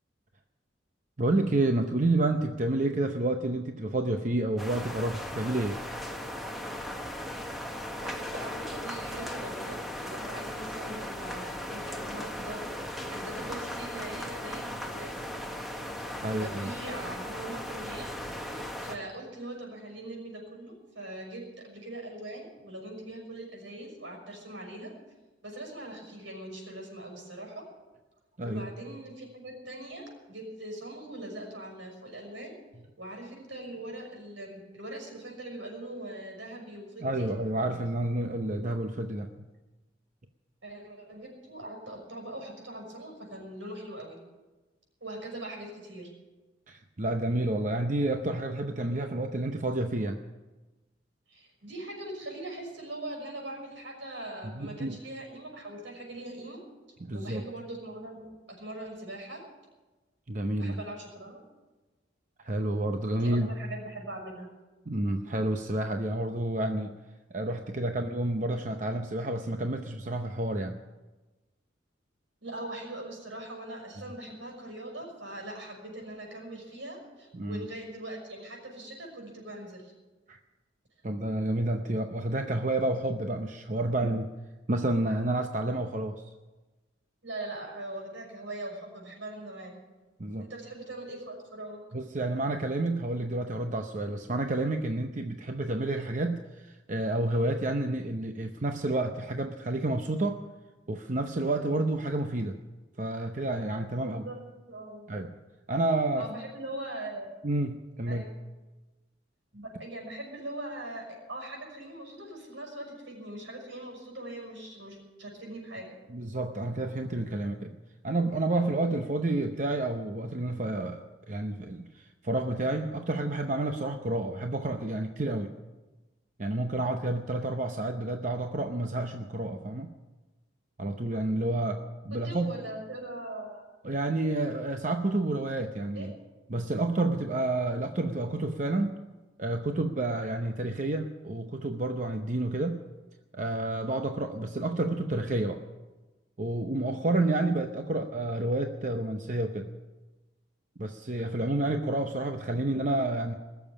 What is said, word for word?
بقول لك ايه، ما تقولي لي بقى انت بتعملي ايه كده في الوقت اللي انت بتبقى فاضيه فيه او وقت فراغك بتعملي ايه؟ ايوه ايوه. ففي آه، مكان في الجيش. فقلت اللي هو طب خلينا نرمي ده كله، فجبت قبل كده الوان ولونت بيها كل الازايز وقعدت ارسم عليها. بس رسم على خفيف يعني، ماليش في الرسم قوي الصراحه. ايوه وبعدين في حاجات تانية جبت صمغ ولزقته على فوق الالوان. وعارف انت الورق ال- الورق السلوفان ده اللي بيبقى لونه آه، ذهبي وفضي. ايوه ايوه، عارف ان انا الذهب والفضي ده. ايوه جبته قعدت اقطعه بقى وحطيته على الصمغ فكان لونه حلو قوي. وهكذا بقى حاجات كتير. لا جميل والله، يعني دي اكتر حاجه بتحبي تعمليها في الوقت اللي انت فاضيه فيه يعني. دي حاجة بتخليني أحس اللي هو إن أنا بعمل حاجة ما كانش ليها قيمة فحولتها لحاجة ليها قيمة. وبحب بالظبط. برضو أتمرن أتمرن سباحة. وبحب جميل. ألعب شطرنج. حلو برضه دي جميل. أكتر حاجات بحب أعملها. امم حلو السباحه دي، انا برضه يعني رحت كده كام يوم برضه عشان اتعلم سباحه، بس ما كملتش بصراحه في الحوار يعني. لا هو حلو قوي الصراحة، وأنا أساسا بحبها كرياضة فلا حبيت إن أنا أكمل فيها. امم ولغاية دلوقتي يعني حتى في الشتاء كنت بنزل. طب ده جميل، ده انت واخداها كهوايه بقى وحب بقى، مش حوار بقى إن- مثلا ان انا عايز اتعلمها وخلاص. لا لا لا واخداها كهواية وحب بحبها من زمان. أنت بالظبط. بتحب تعمل إيه في وقت فراغك؟ بص، يعني معنى كلامك هقول لك دلوقتي هرد على السؤال، بس معنى كلامك ان انت بتحبي تعملي الحاجات آه، او هوايات، يعني ان إن في نفس الوقت حاجه بتخليكي مبسوطه وفي نفس الوقت برضه حاجه مفيده، فكده يعني, يعني تمام قوي. بالظبط اه. ايوه. انا اه بحب اللي هو امم كمل. ب... يعني بحب اللي هو اه حاجة تخليني مبسوطة بس في نفس الوقت تفيدني، مش حاجة تخليني مبسوطة وهي مش مش مش هتفيدني بحاجة. بالظبط، انا كده فهمت من كلامك كده. انا انا بقى في الوقت الفاضي بتاعي او الوقت اللي انا ف... يعني الفراغ بتاعي، اكتر حاجه بحب اعملها بصراحه القراءه، بحب اقرا يعني كتير قوي. يعني ممكن اقعد كده بالثلاث اربع ساعات بجد اقعد اقرا وما ازهقش من القراءه، فاهمه؟ على طول يعني اللي هو كتب بالأخص. ولا بتقرا يعني آه، ساعات كتب وروايات يعني، ايه؟ بس الأكتر بتبقى الأكتر بتبقى كتب فعلا. آه، كتب آه، يعني تاريخية وكتب برضو عن الدين وكده. آه، بقعد أقرأ، بس الأكتر كتب تاريخية بقى. و- ومؤخرا يعني بقت أقرأ آه، روايات رومانسية وكده. بس في العموم يعني القراءة بصراحة بتخليني إن أنا يعني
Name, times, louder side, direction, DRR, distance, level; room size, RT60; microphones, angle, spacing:
voice 1, 1.2-5.8 16.2-16.7 28.4-28.7 37.0-39.5 46.7-50.2 54.5-55.0 57.0-57.4 60.3-60.8 62.4-63.5 64.9-66.9 67.3-70.8 77.3-77.6 80.3-80.4 81.0-84.3 84.7-86.3 90.2-90.5 91.9-100.4 100.9-102.6 103.0-104.2 105.1-105.3 105.7-106.3 107.4-108.2 116.1-117.7 118.0-125.5 126.4-129.9 130.8-132.5 133.8-136.1 136.5-139.0 139.4-142.8 143.3-145.6 146.4-149.7 150.8-153.3, right 2 dB, 40° right, 5 dB, 0.7 m, -29 dB
sound 1, 4.6-19.0, equal, ahead, 1.1 m, -37 dB
voice 2, 8.0-15.2 16.3-24.9 25.4-27.7 28.4-32.6 33.0-37.3 40.6-44.2 45.0-46.1 51.3-56.6 57.1-59.4 60.6-61.4 63.2-64.5 72.4-79.9 87.2-89.8 90.4-91.8 104.0-105.1 106.1-107.3 108.1-108.3 109.5-116.0 132.1-133.6 135.9-136.1, right 1 dB, 75° right, 0 dB, 6.0 m, -41 dB
20.5 x 7.2 x 9.9 m, 1.2 s
head